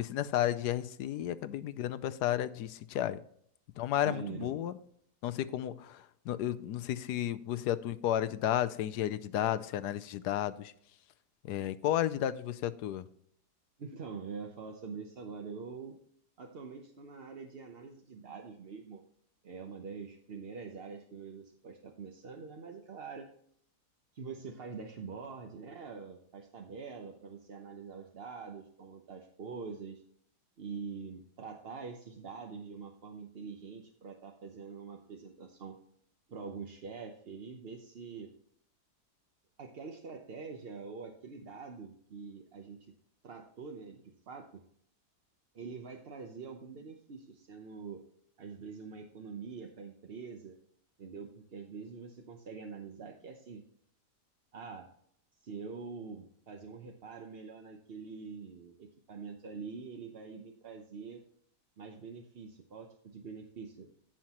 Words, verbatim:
comecei nessa área de R C e acabei migrando para essa área de C T I. Então é uma área muito Hum. boa. Não sei como. não- Eu não sei se você atua em qual área de dados, se é engenharia de dados, se é análise de dados. É, em qual área de dados você atua? Então, eu ia falar sobre isso agora. Eu atualmente estou na área de análise de dados mesmo. É uma das primeiras áreas que você pode estar começando, é mais aquela área que você faz dashboard, né? Faz tabela para você analisar os dados, como estão as coisas e tratar esses dados de uma forma inteligente para estar fazendo uma apresentação para algum chefe e ver se aquela estratégia ou aquele dado que a gente tratou, né, de fato, ele vai trazer algum benefício, sendo às vezes uma economia para a empresa, entendeu? Porque às vezes você consegue analisar que é assim, ah, se eu fazer um reparo melhor naquele equipamento ali, ele vai me trazer mais benefício. Qual tipo de benefício?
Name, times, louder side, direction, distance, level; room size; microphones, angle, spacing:
voice 1, 0.0-3.2 3.8-4.7 5.2-10.7 11.4-13.1, left 12 dB, 80° left, 1.2 m, -32 dB
voice 2, 4.0-4.6 13.8-16.0 16.4-19.0 19.4-23.3 24.1-30.0 30.6-35.8 36.3-38.3 39.6-42.9 43.2-44.6 45.5-48.0 48.4-50.6 51.0-53.6 54.5-54.9 55.4-61.2 61.8-63.9, right 5 dB, 45° right, 0.9 m, -45 dB
15.5 x 5.8 x 3.0 m
omnidirectional pair, 1.8 m